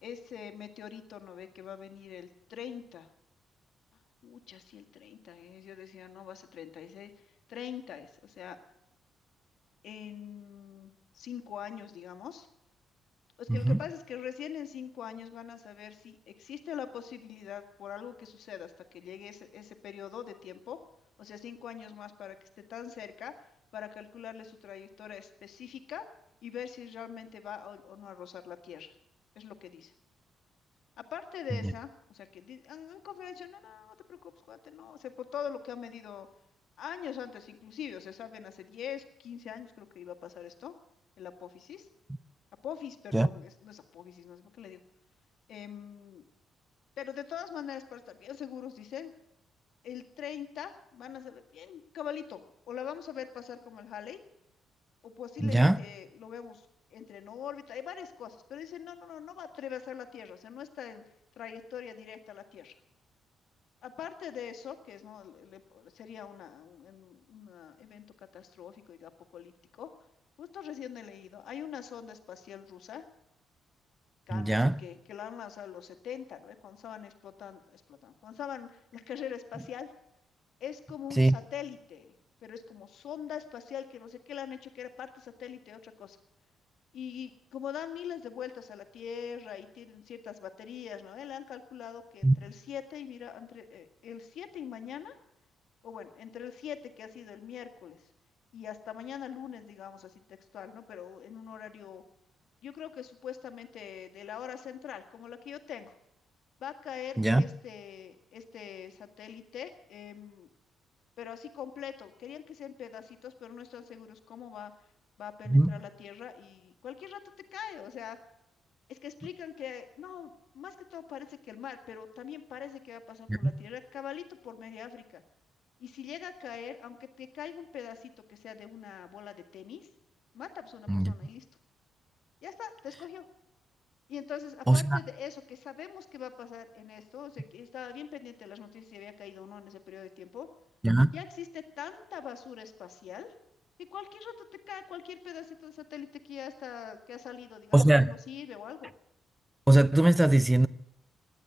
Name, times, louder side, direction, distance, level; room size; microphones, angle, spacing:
voice 1, 0.0-3.1 4.2-8.6 9.8-12.5 13.4-20.8 21.2-23.3 23.7-26.1 26.4-29.0 29.4-29.9 31.0-36.3 36.8-40.7 41.2-41.9 42.6-44.8 45.5-46.2 47.0-49.1 49.8-52.4 52.7-54.2 55.0-61.0 61.4-62.7 63.8-68.0 68.3-69.9 70.4-73.0 74.3-79.9 80.6-82.1 82.4-86.2 86.9-95.2 95.8-98.1 98.5-102.0 102.6-106.0 106.6-110.5 111.2-114.7 115.2-117.2 117.5-118.2 118.9-125.2 125.8-129.9 130.3-131.5 132.4-133.3 134.1-140.5 141.1-143.3 143.9-148.9, left 9 dB, 70° left, 1.7 m, -43 dB
voice 2, 13.5-13.8 43.1-43.3 55.4-55.8 74.3-74.8 81.2-81.4 92.2-92.4 107.2-107.4 115.5-115.7 123.4-123.6 130.9-131.1 134.7-135.0 140.8-141.1 147.7-148.1 149.7-150.7, right 1 dB, 10° right, 0.5 m, -22 dB
16.5 x 10.5 x 7.8 m
cardioid pair, 90°, 0 cm